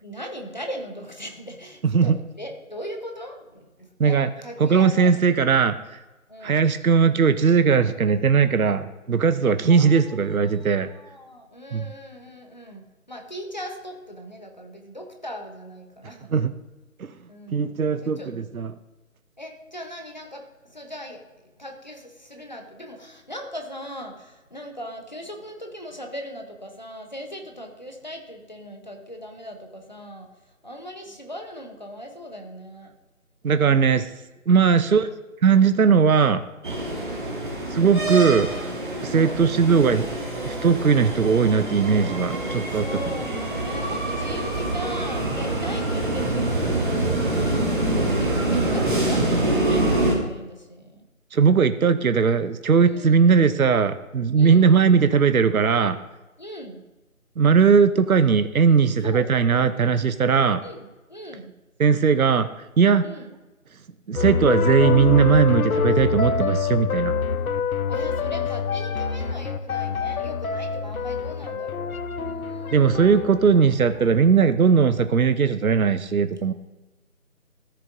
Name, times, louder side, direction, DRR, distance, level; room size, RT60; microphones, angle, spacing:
voice 1, 0.0-5.2 6.3-6.7 9.7-10.2 10.5-16.3 17.3-18.4 19.4-21.2 21.6-30.3 30.6-32.9 34.7-35.1 36.9-37.5 39.0-39.5 42.7-51.0 52.9-53.2 54.4-54.7 56.4-56.8 59.0-59.6 60.6-60.8 61.1-61.5 63.0-63.3 67.9-73.2, equal, 30° left, 3 dB, 0.9 m, -39 dB
voice 2, 4.0-4.3 4.6-5.8 6.4-10.9 11.7-11.9 16.3-16.5 17.0-17.1 17.5-18.7 33.4-34.1 34.5-35.1 35.4-36.4 37.7-38.5 39.0-40.1 40.4-42.8 51.3-56.0 57.4-60.6 61.8-62.5 62.8-63.1 64.1-67.1 72.7-76.5, right 6 dB, 75° right, 10 dB, 0.7 m, -19 dB
sound 1, 36.6-50.2, right 2 dB, 35° right, 1.5 m, -25 dB
sound 2, 64.2-74.4, left 6 dB, 75° left, 0.7 m, -26 dB
14.0 x 6.8 x 2.6 m, 1.1 s
figure-of-eight pair, 170°, 43 cm